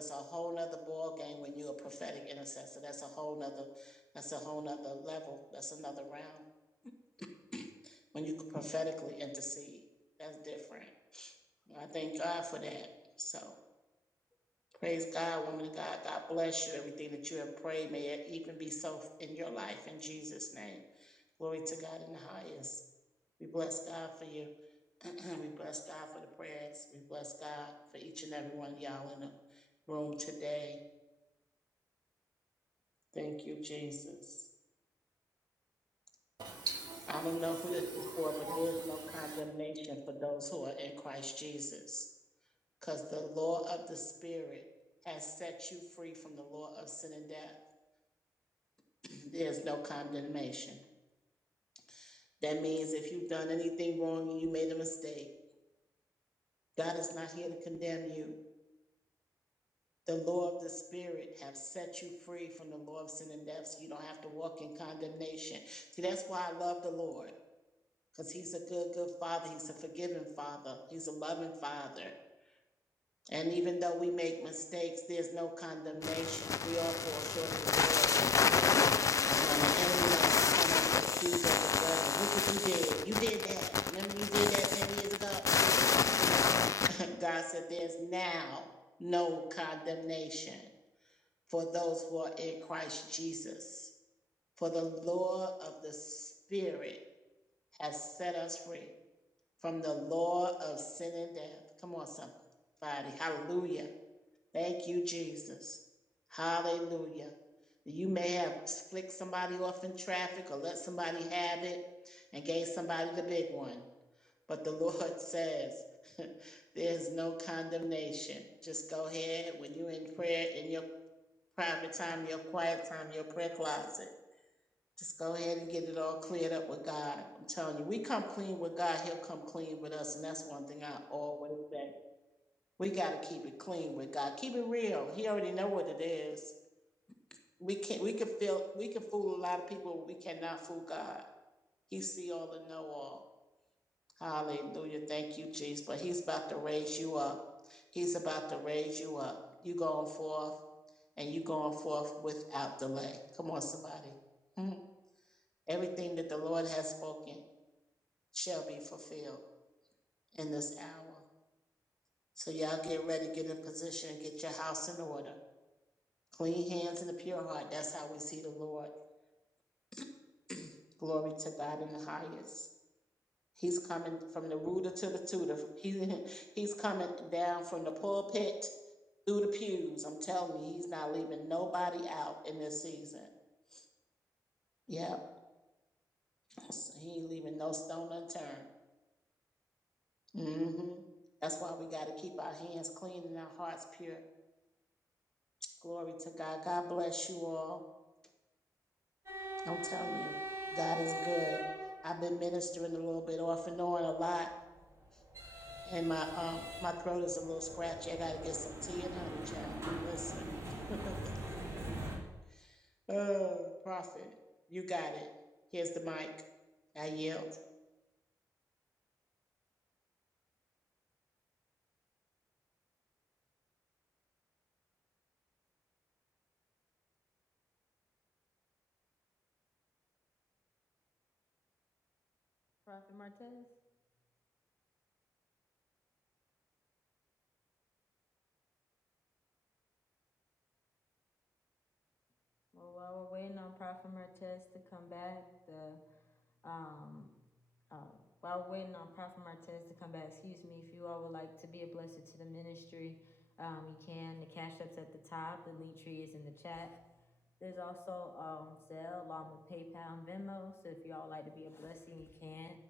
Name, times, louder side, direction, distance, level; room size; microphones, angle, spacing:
voice 1, 0.0-6.4 7.2-9.8 10.2-11.3 11.7-12.9 13.2-13.5 14.8-22.8 23.4-24.5 25.0-29.3 29.9-30.8 33.1-34.4 37.1-37.8 38.2-42.1 42.8-44.6 45.0-47.5 49.1-50.8 51.9-55.3 56.8-58.3 60.1-67.3 68.1-72.1 73.2-78.2 79.2-85.4 86.2-88.7 89.0-90.7 91.5-93.9 94.6-97.0 97.8-98.9 99.6-102.3 102.8-103.9 104.5-105.8 106.3-107.3 107.9-111.8 112.0-113.8 114.5-115.7 116.0-120.8 121.6-124.1 125.0-131.9 132.8-136.5 137.6-141.2 141.9-143.2 144.2-147.4 147.7-149.4 149.6-150.6 151.2-154.1 154.6-154.8 155.7-157.4 158.3-159.4 160.3-161.2 162.4-165.4 166.3-168.9 169.9-170.1 170.5-172.7 173.6-178.7 179.3-183.3 183.7-183.8 184.9-185.2 186.5-188.6 190.3-191.0 191.4-194.2 195.8-197.8 199.6-200.3 200.7-201.6 202.0-204.5 205.8-210.5 210.9-211.2 212.5-212.8 213.1-214.3 214.7-215.3 215.7-216.3 216.9-217.5, left 1 dB, 10° left, 1.4 m, -39 dB
voice 2, 36.4-39.4, right 3 dB, 75° right, 2.6 m, -43 dB
sound 1, 76.0-86.9, left 5 dB, 50° left, 0.5 m, -30 dB
sound 2, 199.3-202.5 204.5-212.2, right 1 dB, 40° right, 2.8 m, -43 dB
voice 3, 232.9-233.7 242.7-244.7 244.9-246.0 246.6-247.4 247.9-257.2 257.6-262.8, left 3 dB, 35° left, 1.2 m, -48 dB
13.5 x 5.4 x 8.9 m
wide cardioid pair, 125°, 7 cm